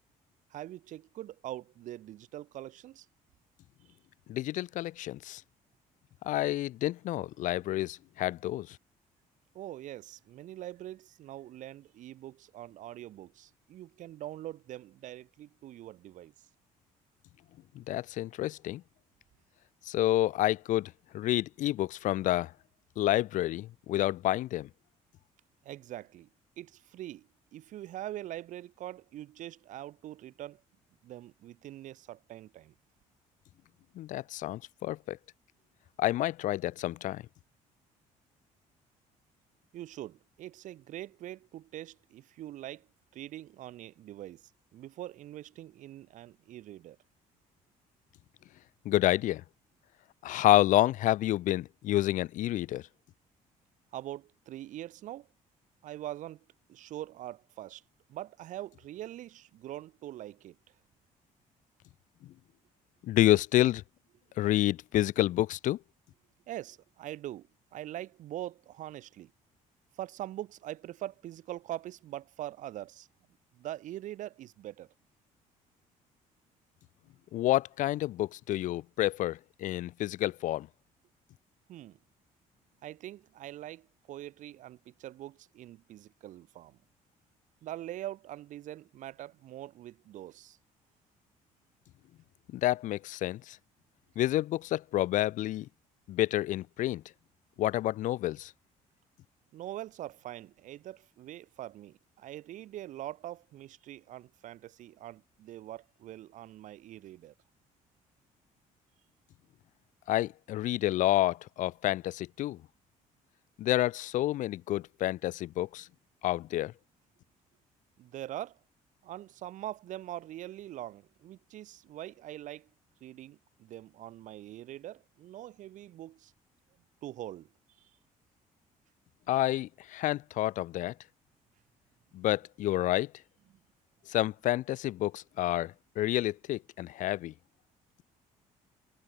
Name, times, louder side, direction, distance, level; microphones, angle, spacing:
voice 1, 0.5-3.1 9.5-16.3 25.6-26.3 26.6-30.6 31.0-32.7 39.7-42.9 43.1-47.0 53.9-55.3 55.8-57.8 58.1-60.6 66.5-69.3 70.0-73.1 73.5-74.9 81.7-82.0 82.8-86.8 87.6-90.6 99.5-107.3 118.0-118.6 119.0-122.7 123.0-126.3 127.0-127.5 127.8-127.9 133.5-133.6, right 13 dB, 65° right, 1.2 m, -43 dB
voice 2, 4.3-5.4 6.2-8.8 17.8-18.8 19.9-22.5 23.0-24.7 34.0-35.2 36.0-37.2 48.8-49.4 50.2-52.8 63.1-63.8 64.4-65.8 77.3-80.7 92.5-93.6 94.2-95.7 96.1-97.0 97.6-98.5 110.1-112.6 113.6-115.9 116.2-116.7 129.3-130.9 132.1-133.1 134.1-137.3, left 14 dB, 65° left, 0.7 m, -29 dB
cardioid pair, 135°, 14 cm